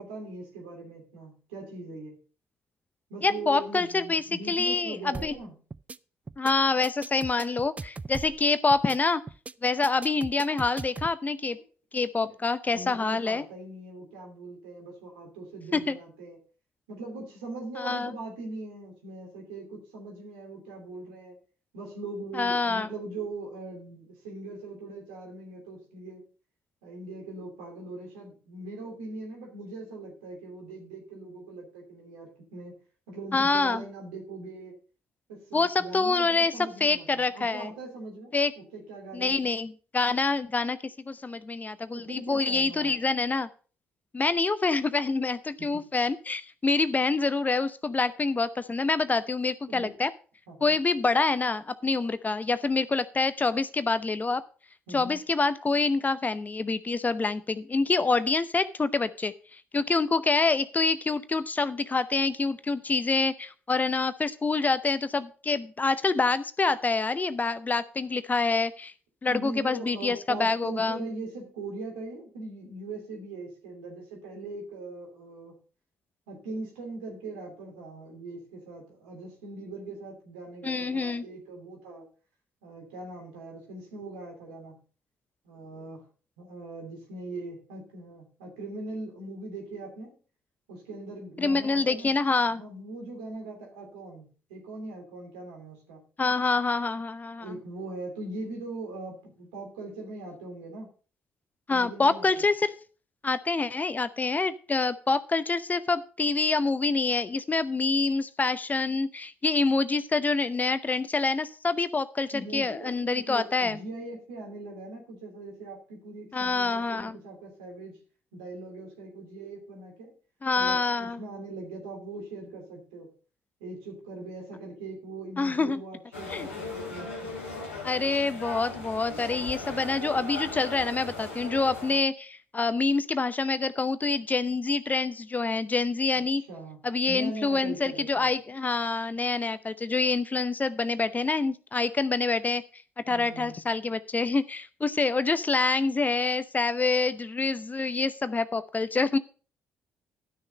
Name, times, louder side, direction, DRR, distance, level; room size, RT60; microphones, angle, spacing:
voice 1, 0.0-2.2 3.1-5.6 12.7-16.4 16.9-21.4 21.7-26.2 26.8-32.8 33.1-34.8 35.3-39.5 41.9-42.9 45.6-45.8 49.7-49.9 50.5-50.8 54.9-55.2 69.3-75.5 76.3-82.0 82.6-84.8 85.4-86.1 86.4-90.1 90.7-92.1 92.5-96.0 97.4-100.9 101.7-102.4 112.3-118.0 118.3-120.1 120.5-123.1 123.6-127.3 136.1-136.8 137.1-138.3 143.1-143.6, right 2 dB, 75° right, 0 dB, 2.9 m, -41 dB
voice 2, 3.2-4.2 4.5-5.3 6.4-9.2 9.6-11.6 11.9-13.4 15.7-16.0 17.8-18.1 22.3-22.9 33.3-33.8 35.5-36.5 36.8-37.7 38.3-38.5 39.1-43.5 44.1-50.1 50.6-54.4 54.9-59.3 59.7-68.9 69.2-71.1 80.6-81.2 91.4-92.6 96.2-97.5 101.7-102.7 103.2-113.8 116.3-117.2 120.4-121.2 125.4-125.8 126.3-126.5 127.8-136.4 136.8-149.2, left 3 dB, 25° left, 14 dB, 0.7 m, -26 dB
sound 1, 5.1-5.4 5.7-6.0 6.3-6.5 6.8-8.4 8.7-9.0 9.3-9.5 9.8-11.1, right 4 dB, 20° right, 0.4 m, -38 dB
sound 2, 126.1-132.0, left 3 dB, 85° left, 1.6 m, -38 dB
12.0 x 6.4 x 5.2 m, 0.39 s
figure-of-eight pair, 45°, 6 cm